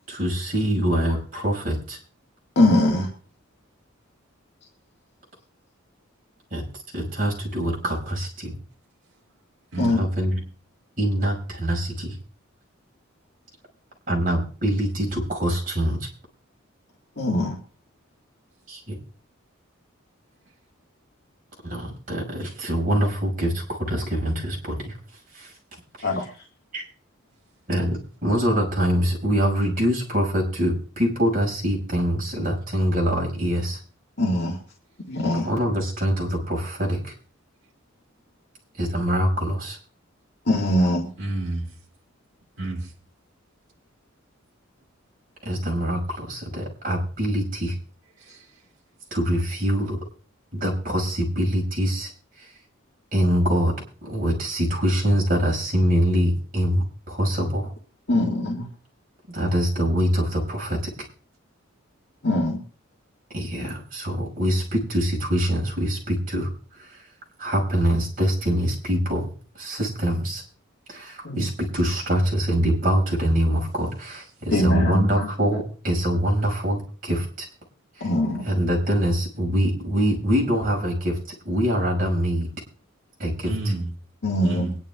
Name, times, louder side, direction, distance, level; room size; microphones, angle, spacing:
voice 1, 0.1-2.0 6.5-6.6 6.9-8.5 9.9-10.4 11.0-12.2 14.1-16.1 18.7-19.0 21.6-25.0 25.3-25.5 26.0-26.1 26.7-26.8 27.7-33.8 35.3-37.0 38.8-39.8 45.4-47.7 49.1-50.0 50.6-52.1 52.4-52.5 53.1-53.7 54.0-57.7 59.3-60.9 63.3-66.5 66.8-67.0 67.4-69.3 69.5-70.4 70.9-77.3 78.0-78.1 78.4-81.2 81.4-82.5 83.2-83.5, equal, 45° right, 5.8 m, -24 dB
voice 2, 2.6-3.1 9.8-10.0 17.2-17.6 26.0-26.3 34.2-34.6 35.1-35.5 40.5-41.0 58.1-58.6 62.2-62.6 71.2-71.4 74.5-75.3 78.0-78.4 84.2-84.7, left 1 dB, 55° left, 1.9 m, -22 dB
voice 3, 41.2-41.7 42.6-42.9 48.2-48.5 83.4-83.9 84.4-84.7, right 1 dB, 65° right, 2.3 m, -29 dB
23.5 x 11.0 x 2.4 m
head